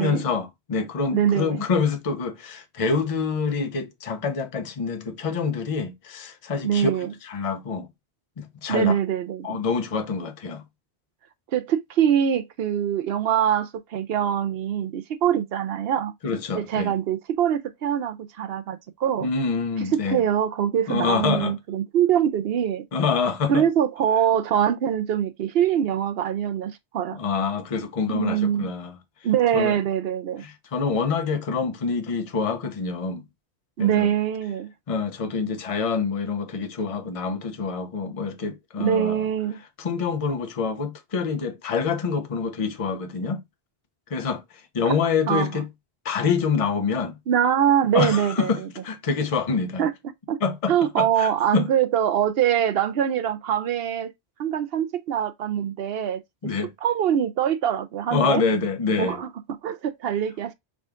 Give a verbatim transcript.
면서 네 그런 그런 네네. 그러면서 또 그 배우들이 이렇게 잠깐 잠깐 짓는 그 표정들이 사실 기억에도 네. 잘 나고 잘 나 네네네네. 어 너무 좋았던 것 같아요. 저 특히 그 영화 속 배경이 인제 시골이잖아요. 근데 그렇죠. 제가 네. 인제 시골에서 태어나고 자라 가지고 음음음 네. 비슷해요, 거기에서 나오는 그런 풍경들이. 그래서 더 저한테는 좀 이렇게 힐링 영화가 아니었나 싶어요. 아 그래서 공감을 음. 하셨구나. 저는 네네네네. 저는 워낙에 그런 분위기 좋아하거든요. 그래서 네. 어 저도 인제 자연 뭐 이런 거 되게 좋아하고 나무도 좋아하고 뭐 이렇게 어 네. 풍경 보는 거 좋아하고 특별히 이제 달 같은 거 보는 거 되게 좋아하거든요. 그래서 영화에도 이렇게 아. 달이 좀 나오면 나 네네네네네. 되게 좋아합니다. 어 안 그래도 어제 남편이랑 밤에 한강 산책 나갔는데 진짜 네. 슈퍼문이 떠 있더라고요, 아 하늘에. 네네. 뭐 네. 달리기 하시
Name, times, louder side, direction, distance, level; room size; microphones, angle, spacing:
voice 1, 0.0-7.9 8.4-8.9 9.4-10.6 16.2-16.9 19.2-20.2 20.9-21.5 22.9-23.6 27.1-29.0 29.5-29.8 30.4-33.2 33.8-34.1 34.9-39.2 39.8-43.4 44.1-44.4 44.7-45.7 46.0-47.2 47.9-48.6 48.8-49.8 50.4-51.6 56.4-56.7 58.1-59.2, left 5 dB, 35° left, 0.7 m, -26 dB
voice 2, 1.1-1.6 6.6-7.1 8.7-9.6 11.5-16.1 16.5-19.3 19.9-22.8 23.5-27.2 28.1-28.7 29.2-30.4 33.8-34.7 38.8-39.6 44.8-44.9 45.3-45.6 47.3-48.7 49.8-49.9 50.3-50.4 50.7-54.1 54.4-56.2 56.8-58.4 59.0-60.5, right 9 dB, 70° right, 0.8 m, -23 dB
5.0 x 2.4 x 3.6 m
omnidirectional pair, 1.1 m